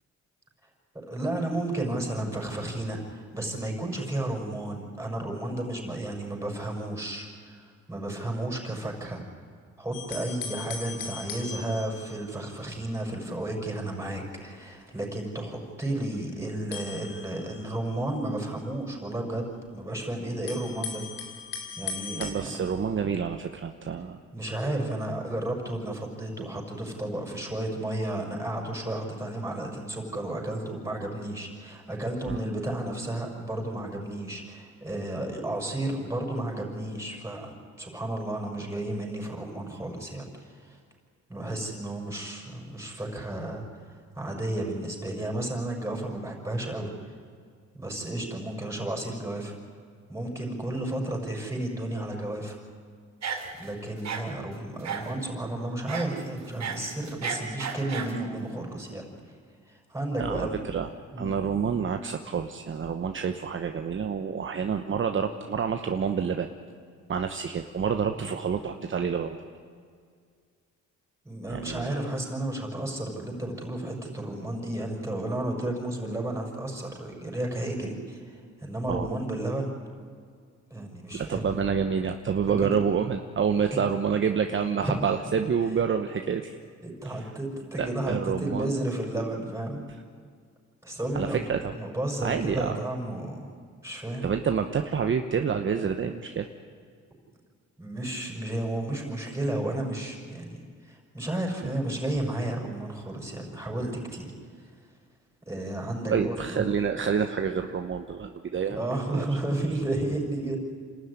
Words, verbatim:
لا انا ممكن مثلا فخفخينة، بس ما يكونش فيها رمان. انا الرمان ده مش ب- يعني ما بفهموش، ما بفهموش كفاكهة. حط اي حاجة انت عايزها في الفخفخينة في الفواكه انا معاك، لكن تحط لي ال ال الرمان ما بفهموش والله بجد، ما بقاش فاهم ايه ده، ايه الرمان ده لا يعني. بس الرمان جميل على فكرة انت. مش عارف، انا جربته ان فضيته وحطيته في طبق في شويه ميه، نقعته شويه، حطيت عليه معلقتين سكر واكلته ما عجبنيش. اكلته من مم. البتاعه نفسها برضو ما عجبنيش. آه، عصير برضو ما عجبنيش. فسبحان الله انا مش جاي مني في الرمان خالص يعني. بحس ان هو مش مش فاكهه عاديه بالنسبه لي. يعني مثلا انا الجوافه ما بحبهاش قوي، بس قشطه ممكن اشرب عصير جوافه. ممكن كل فتره تهفني الدنيا على جوافه. لكن لا، رم... رمان سبحان الله مش عارف يعني، مش عارف إيه السر، بس مفيش كيميا بيني وبينه خالص يعني. عندك بقى على ال... فكرة أنا مم. الرمان عكسك خالص، يعني الرمان شايفه حاجة جميلة، وأحيانا مرة ضربت، مرة عملت رمان باللبن مع نفسي كده، ومرة ضربته في الخلاط وحطيت عليه لبن برضه. أنا مش يعني عارف، حاسس ان انا مش هتأثر باللي انت بتقوله في حتة الرمان دي يعني. انت لو انا قلت لك موز باللبن هتتأثر، ريقك هيجري. انما اه. الرمان باللبن يعني مش لا طب فاهم. بأمانة جميل يعني، طب يبقى اكيد. جربه بأمانة، أول ما يطلع الرمان أجيب لك يا عم حبة على حسابي وجرب الحكاية دي. انت حطيت انت لا كده حطيت الرمان البذر في اللبن فاهم. بس هو على بيبقى فكرة طب م- مبذر عادي كده اه. طعمه. مش طب فاهم. أنت لما بتاكله حبيبي بتبلع البذر ده، إيه المشكلة؟ مش مش هو مش مشكلة، وانا مش يعني مش عارف، هي مش جاية معايا الرمان خالص يعني، حاولت كتير. آه عندك طيب برضو. خلينا خلينا في حاجة غير الرمان بما إنه بيضايقك اه. وبتاع. بيضايقني جدا.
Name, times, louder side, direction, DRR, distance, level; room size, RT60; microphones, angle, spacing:
voice 1, 1.0-9.2 9.8-21.0 21.8-22.7 24.3-40.8 41.3-47.1 47.7-49.6 50.1-52.6 53.6-59.4 59.7-60.6 61.1-61.4 71.2-79.7 80.7-81.6 82.6-82.8 83.7-83.8 84.8-84.9 86.8-89.8 90.8-91.5 91.7-93.5 93.8-94.3 97.8-104.3 104.6-104.7 105.5-106.6 108.7-110.6, right 1 dB, 10° right, 1 dB, 6.3 m, -32 dB
sound 1, 9.9-12.9 13.2-13.4 14.1-15.1 16.7-18.6 19.4-19.5 20.5-22.3, left 6 dB, 90° left, 3.0 m, -39 dB
voice 2, 22.2-24.2 32.3-32.4 60.2-60.9 61.2-66.5 67.1-69.4 71.5-72.0 78.9-79.1 81.1-86.6 87.8-88.7 91.1-91.7 92.2-92.8 94.2-96.5 106.1-108.8 109.1-109.3, right 6 dB, 40° right, 6 dB, 1.2 m, -28 dB
sound 2, 53.2-53.7 54.0-54.2 54.8-55.1 55.9-56.1 56.5-58.2, right 6 dB, 60° right, 2.9 m, -33 dB
28.0 x 13.0 x 9.8 m, 2.1 s
cardioid pair, 90°, 30 cm